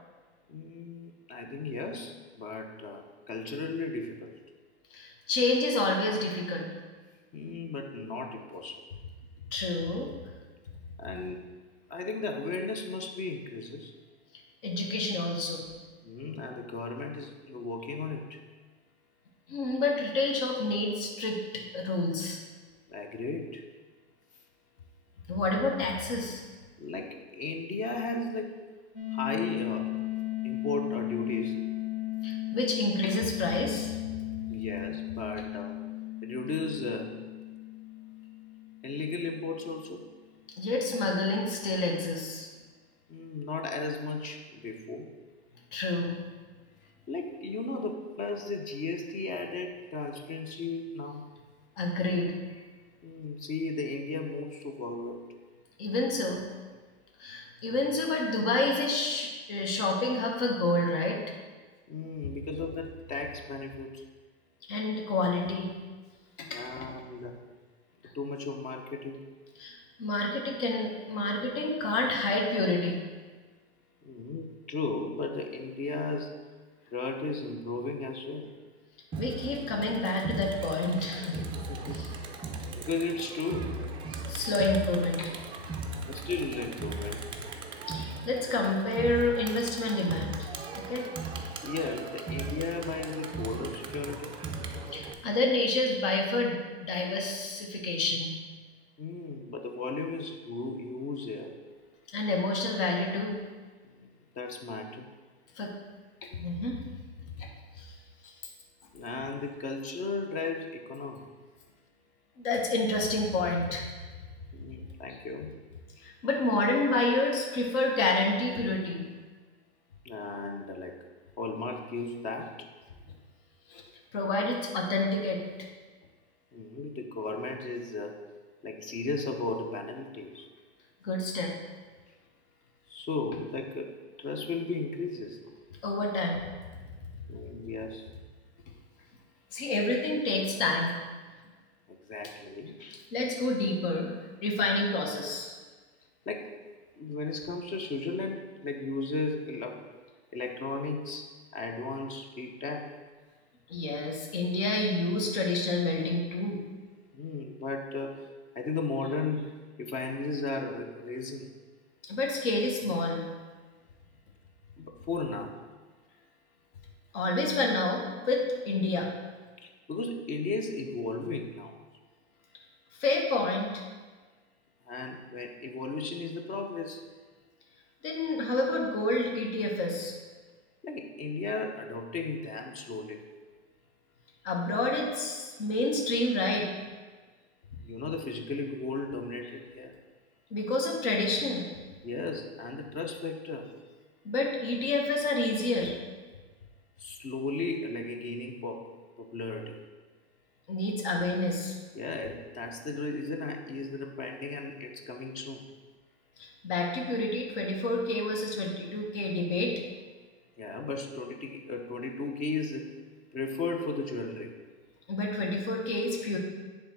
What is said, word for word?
Mm, I think yes, but uh, culturally difficult. Change is always difficult. Mm, but not impossible. True. And I think the awareness must be increases. Education also. Mm, and the government is working on it. Hmm, but retail shop needs strict rules. Agreed. What about taxes? Like India has like high uh, import uh, duties. Which increases price? Yes, but uh, reduce uh, illegal imports also. Yet smuggling still exists. Mm, not as much before. True. Like you know, the plus the G S T added transparency now. Agreed. Mm, see, the India moves to forward. Even so, even so, but Dubai is a sh- a shopping hub for gold, right? Mm, because of the tax benefits And quality. and too much of marketing. Marketing can marketing can't hide purity. Mm, true, but the India's growth is improving as well. We keep coming back to that point. Because it's true, Slow improvement. but still improvement. Let's compare investment demand. Okay. Yes, the India buys the border security. Other nations buy for diversification Mm, but the volume is hu- huge here. and emotional value too. That's matter. For Mhm. And the culture drives economy. That's interesting point. Mm, thank you. But modern buyers prefer guarantee purity, And uh, like Hallmark gives that. provided it's authenticate. Mm, the government is uh, like serious about the penalties. Good step. So like uh, trust will be increases. Over time. Mm, yes, See, everything takes time. exactly. Let's go deeper. Refining process. Like when it comes to Switzerland, like uses ele- electronics, advanced tech, Yes, India used traditional melting too. mm, but uh, I think the modern refineries are r- raising But scale is small. b- for now Always for now with India. because India is evolving now, Fair point. and when evolution is the progress. Then how about gold E T F S? Like India are adopting them slowly. Abroad it's mainstream, right? You know the physically gold dominated here. Because of tradition. Yes, and the trust factor But E T F S are easier. slowly like gaining pop- popularity. Needs awareness. Yeah, that's the reason I is the pending and it's coming soon. Battery purity twenty-four K versus twenty-two K debate. Yeah, but twenty, uh, twenty-two K is preferred for the jewelry. But twenty-four K is pure.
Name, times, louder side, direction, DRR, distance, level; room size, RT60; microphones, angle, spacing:
voice 1, 0.5-4.3 7.3-8.8 11.0-11.5 11.9-13.9 16.0-18.4 22.9-23.6 26.8-28.6 29.1-29.9 30.4-31.7 34.5-35.8 36.2-37.2 38.8-40.1 43.1-45.1 47.1-51.3 53.0-55.2 61.9-64.0 66.5-67.4 68.1-69.2 74.0-76.4 76.9-78.5 81.7-82.1 82.8-83.8 86.1-87.3 91.6-94.4 99.0-101.6 103.8-105.1 108.9-111.3 114.5-115.6 120.0-120.9 121.4-122.7 126.5-128.2 128.6-130.5 132.9-133.9 134.2-135.4 137.3-138.1 141.9-143.1 146.3-146.5 147.0-149.9 150.3-152.9 157.1-158.3 158.5-161.5 164.8-165.6 169.6-171.8 174.9-177.0 180.8-183.2 187.8-190.0 192.0-193.7 197.0-198.9 199.2-199.8 201.9-205.7 210.6-213.0 213.3-214.5, left 3 dB, 25° left, 4 dB, 0.7 m, -35 dB
voice 2, 4.9-6.7 9.5-10.1 14.6-15.7 19.5-22.4 25.3-26.4 32.2-34.0 40.6-42.5 45.7-46.2 51.8-52.6 55.8-56.4 57.2-61.2 64.7-65.8 66.4-66.9 69.6-73.0 79.2-81.4 81.9-82.1 84.3-85.3 87.9-90.5 90.7-91.1 94.9-96.6 96.8-98.3 102.1-103.4 105.6-105.7 106.3-106.8 107.4-107.5 107.8-107.9 112.4-113.9 116.0-119.1 123.7-123.8 124.1-125.4 131.0-131.5 135.8-136.4 139.5-140.9 143.1-144.1 144.4-145.5 153.7-156.6 162.1-163.2 167.1-169.1 173.0-173.8 178.0-180.1 184.4-186.7 190.5-191.7 194.2-195.9 200.7-201.8 206.4-209.8 215.1-216.4, left 2 dB, 55° left, 1 dB, 1.2 m, -29 dB
sound 1, 28.9-39.6, left 19 dB, 85° left, 1.4 m, -36 dB
Crowd, 79.1-95.1, right 3 dB, 15° right, 0.4 m, -38 dB
10.0 x 3.4 x 4.4 m, 1.4 s
hypercardioid pair, 110°, 33 cm